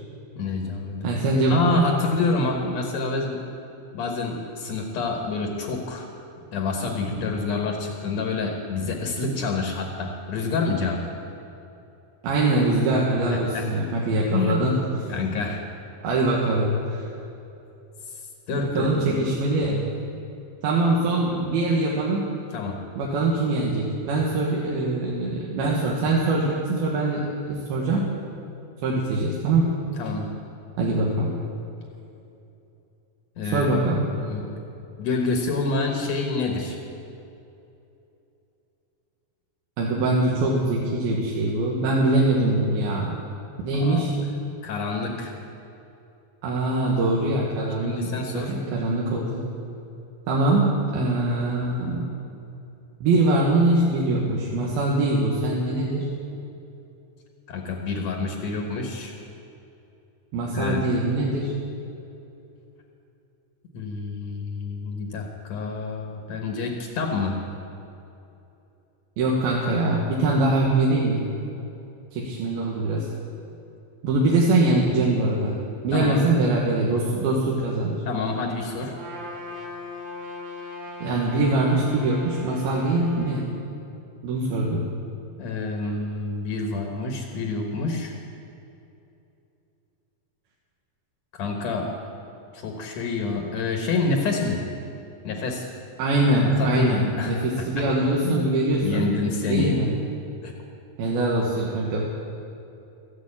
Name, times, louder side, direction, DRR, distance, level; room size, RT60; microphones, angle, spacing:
voice 1, 0.3-1.2 1.5-3.4 3.9-6.1 6.5-11.0 13.3-13.7 14.3-14.7 15.1-15.6 18.5-19.4 22.5-22.8 30.0-30.3 33.4-33.9 34.1-34.5 35.0-36.8 43.7-44.0 44.6-45.4 47.8-48.5 57.5-59.1 60.5-60.8 63.7-67.4 75.9-76.2 78.1-78.9 85.4-88.1 91.3-91.9 92.5-94.6 95.2-95.7 96.6-97.9 98.2-98.4 98.8-99.8 100.4-100.5, left 3 dB, 60° left, 2 dB, 2.0 m, -27 dB
voice 2, 1.0-1.8 12.2-14.7 16.0-17.0 18.5-19.8 20.6-22.2 23.0-27.2 27.5-28.0 28.8-29.7 30.8-31.3 33.5-34.0 39.8-43.1 43.6-44.2 46.4-49.4 50.3-52.0 53.0-56.1 60.3-61.5 69.2-71.3 72.1-73.1 74.0-75.5 75.8-78.0 81.0-83.5 84.2-84.8 96.0-99.1 99.5-99.9 101.0-102.0, right 2 dB, 80° right, -4 dB, 3.2 m, -23 dB
Trumpet, 78.9-83.5, left 2 dB, 50° right, 2.8 m, -38 dB
14.0 x 9.2 x 8.6 m, 2.8 s
omnidirectional pair, 4.4 m